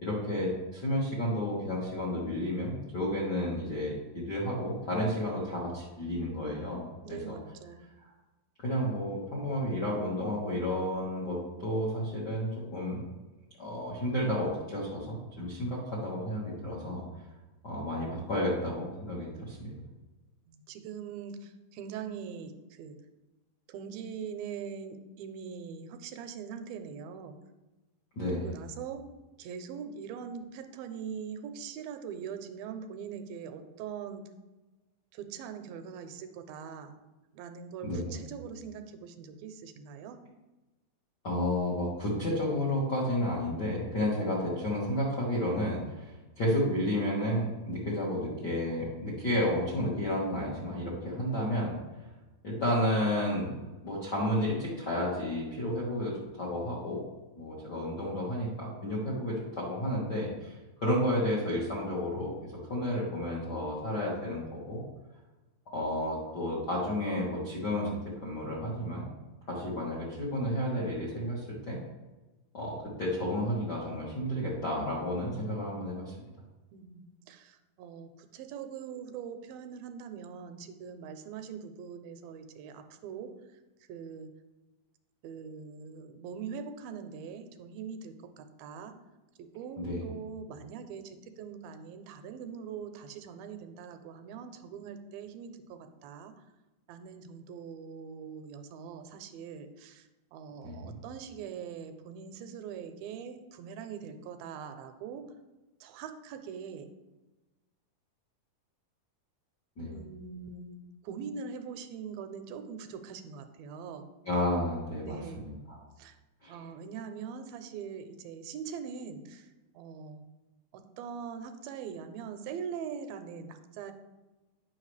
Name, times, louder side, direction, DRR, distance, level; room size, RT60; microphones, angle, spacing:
voice 1, 0.0-7.4 8.6-13.0 13.6-17.0 17.6-19.7 28.1-28.6 37.8-38.2 41.2-51.7 52.4-53.5 53.8-57.0 57.4-62.3 62.7-64.8 65.7-68.0 68.2-69.1 69.5-71.8 72.5-76.1 89.8-90.1 100.6-100.9 109.8-110.0 114.2-115.8 116.4-116.6, left 1 dB, 65° left, -6 dB, 1.0 m, -31 dB
voice 2, 7.0-7.9 20.5-23.0 23.7-27.4 28.3-29.0 29.4-34.2 35.1-37.0 37.3-40.2 76.7-83.6 83.9-84.3 85.2-88.9 89.4-96.3 96.9-105.3 105.8-106.9 109.9-114.1 115.0-115.4 116.0-116.2 116.5-119.5 119.7-120.3 120.7-123.9, right 7 dB, 85° right, 8 dB, 2.4 m, -42 dB
9.5 x 5.8 x 3.2 m, 1.1 s
omnidirectional pair, 4.2 m